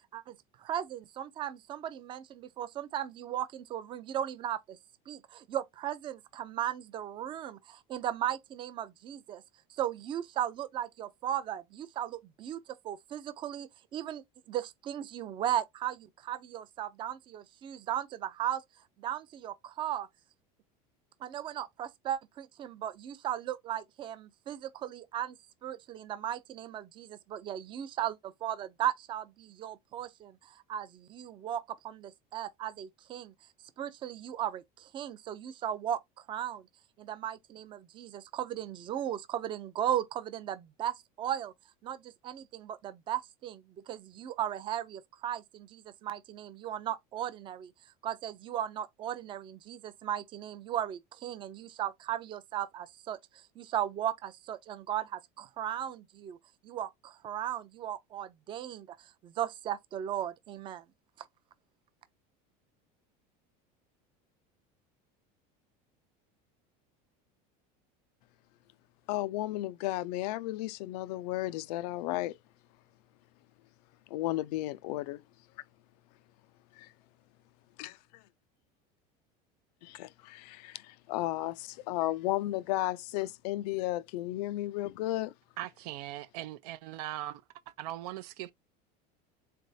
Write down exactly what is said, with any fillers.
and his presence. Sometimes somebody mentioned before, sometimes you walk into a room, you don't even have to speak. Your presence commands the room in the mighty name of Jesus. So you shall look like your Father. You shall look beautiful physically, even the things you wear, how you carry yourself, down to your shoes, down to the house, down to your car. I know we're not prosperity preaching, but you shall look like him physically and spiritually in the mighty name of Jesus. But yeah, you shall, the Father, that shall be your portion as you walk upon this earth as a king. Spiritually, you are a king, so you shall walk crowned in the mighty name of Jesus, covered in jewels, covered in gold, covered in the best oil, not just anything, but the best thing, because you are a hairy of Christ in Jesus' mighty name. You are not ordinary. God says you are not ordinary in Jesus' mighty name. You are a king, and you shall carry yourself as such. You shall walk as such, and God has crowned you. You are crowned. You are ordained. Thus saith the Lord. Amen. Oh, woman of God, may I release another word? Is that all right? I want to be in order. Okay. Uh, uh, woman of God, sis India, can you hear me real good? I can, and and um, I don't want to skip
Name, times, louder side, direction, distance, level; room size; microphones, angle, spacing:
voice 1, 0.1-4.8 5.1-9.4 9.7-18.6 19.0-20.1 21.2-25.4 25.6-33.3 33.8-36.0 36.3-36.7 37.0-41.5 41.8-47.7 48.0-56.4 56.6-60.8 61.2-61.3, right 11 dB, 25° right, 0.4 m, -36 dB
voice 2, 69.1-72.4 74.1-75.2 76.7-76.9 77.8-77.9 79.8-85.3, left 16 dB, 90° left, 0.4 m, -34 dB
voice 3, 85.6-87.4 87.8-88.5, right 14 dB, 85° right, 0.5 m, -39 dB
4.0 x 3.3 x 2.7 m
cardioid pair, 170°, 20 cm